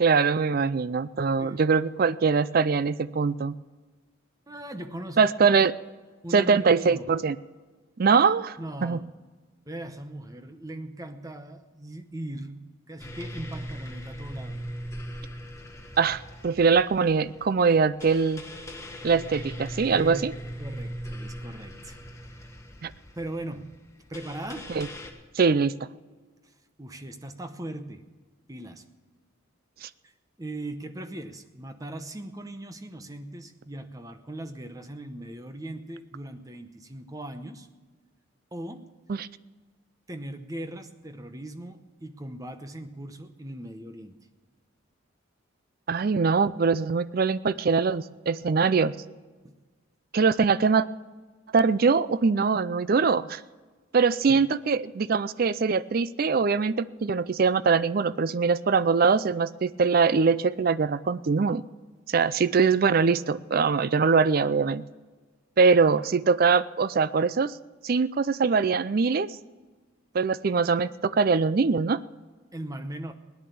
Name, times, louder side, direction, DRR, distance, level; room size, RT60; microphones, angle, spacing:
voice 1, 0.0-3.5 5.2-5.7 6.3-7.4 8.0-9.0 16.0-18.4 19.0-20.3 22.8-22.9 24.8-24.9 25.4-25.7 29.8-29.9 39.1-39.3 45.9-48.9 50.1-50.9 51.5-53.4 53.9-61.6 62.1-64.8 65.6-67.5 67.8-69.3 70.1-72.0, right 5 dB, 45° right, 16 dB, 0.4 m, -22 dB
voice 2, 4.5-5.6 6.2-7.1 8.6-9.1 9.7-14.6 19.8-22.6 23.2-23.8 24.1-24.7 26.4-26.5 26.8-28.0 28.5-28.9 30.0-30.1 30.4-37.7 38.5-38.9 40.1-44.2 49.4-49.6 54.3-54.5 72.5-73.1, right 1 dB, 15° right, 8 dB, 0.9 m, -39 dB
sound 1, 13.0-25.1, equal, 15° left, 1.4 m, -40 dB
17.0 x 10.5 x 6.9 m, 1.3 s
head